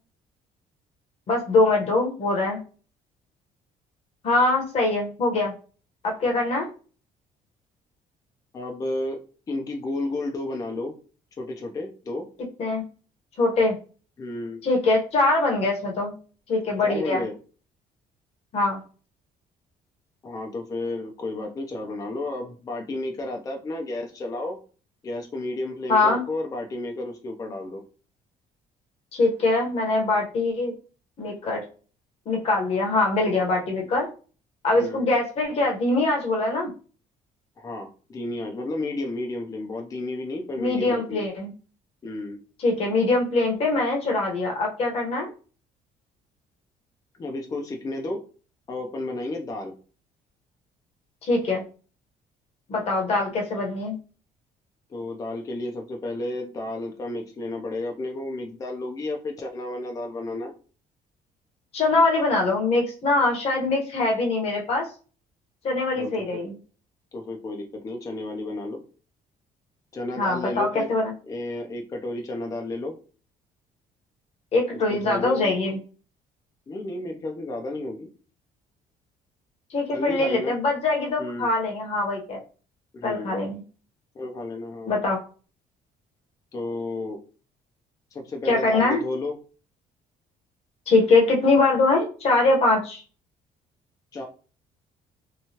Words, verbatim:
बस दो मिनट दो, हो रहा है। हाँ सही है, हो गया। अब क्या करना है? अब इनकी गोल गोल डो बना लो, छोटे छोटे दो। कितने छोटे? हम्म। ठीक है, चार बन गए इसमें तो। ठीक है, चार बन बढ़िया। गए। हाँ। हाँ तो फिर कोई बात नहीं, चार बना लो। अब बाटी मेकर आता है अपना, गैस चलाओ। गैस को मीडियम फ्लेम पे हाँ रखो और बाटी मेकर उसके ऊपर डाल दो। ठीक है, मैंने बाटी मेकर निकाल लिया। हाँ, मिल गया बाटी मेकर। अब इसको हम्म। गैस पे क्या धीमी आंच बोला है ना? हाँ, धीमी आंच मतलब मीडियम मीडियम फ्लेम, बहुत धीमी भी नहीं पर मीडियम मीडियम रखनी है। फ्लेम। हम्म। ठीक है, मीडियम फ्लेम पे मैंने चढ़ा दिया। अब क्या करना है? अब इसको सिकने दो। अब अपन बनाएंगे दाल। ठीक है, बताओ दाल कैसे बननी है? तो दाल के लिए सबसे पहले दाल का मिक्स लेना पड़ेगा अपने को। मिक्स दाल लोगी या फिर चना वना दाल बनाना है? चना वाली बना लो, मिक्स ना शायद मिक्स है भी नहीं मेरे पास। चने वाली हाँ तो सही फिर रहेगी। तो फिर कोई दिक्कत नहीं, चने वाली बना लो। चना हाँ दाल ले लो बताओ फिर। कैसे बना। ए, एक कटोरी चना दाल ले लो। एक उसको कटोरी धो ज्यादा लो। हो जाएगी। नहीं नहीं, मेरे ख्याल से ज़्यादा नहीं होगी। ठीक है, कल फिर नहीं ले खा लेते लेना। हैं, बच जाएगी तो हम्म। खा लेंगे। हाँ वही कह रहे, कल खा हम्म। लेंगे। कल खा लेना हाँ। बताओ तो सबसे क्या पहले दाल करना को है। धो लो। ठीक है, कितनी बार धोए, चार या पांच? चार।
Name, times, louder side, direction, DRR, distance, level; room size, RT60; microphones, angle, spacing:
voice 1, 1.3-2.6 4.2-5.5 6.0-6.7 12.6-12.8 13.4-13.8 14.6-16.1 16.5-17.2 18.5-18.8 25.9-26.2 29.1-30.7 31.2-31.6 32.3-34.1 34.6-36.7 40.6-41.5 42.6-45.3 51.2-51.6 52.7-54.0 61.7-64.9 65.6-66.5 70.2-71.1 74.5-75.8 79.7-82.4 83.0-83.6 84.9-85.2 88.4-89.0 90.9-93.0, left 2 dB, 45° left, 0 dB, 1.0 m, -23 dB
voice 2, 8.5-10.9 11.4-12.3 14.2-14.6 16.8-17.4 20.2-24.6 25.0-27.8 34.7-35.1 37.6-41.3 42.0-42.4 47.2-48.2 48.7-49.7 54.9-60.6 65.9-66.4 67.1-68.8 69.9-70.9 71.3-73.0 74.9-75.6 76.7-78.1 79.9-80.6 81.2-81.5 82.9-83.4 84.1-85.0 86.5-87.2 88.1-89.4 94.1-94.2, left 2 dB, 25° left, 3 dB, 0.5 m, -32 dB
2.9 x 2.3 x 2.8 m, 0.37 s
cardioid pair, 145°, 15 cm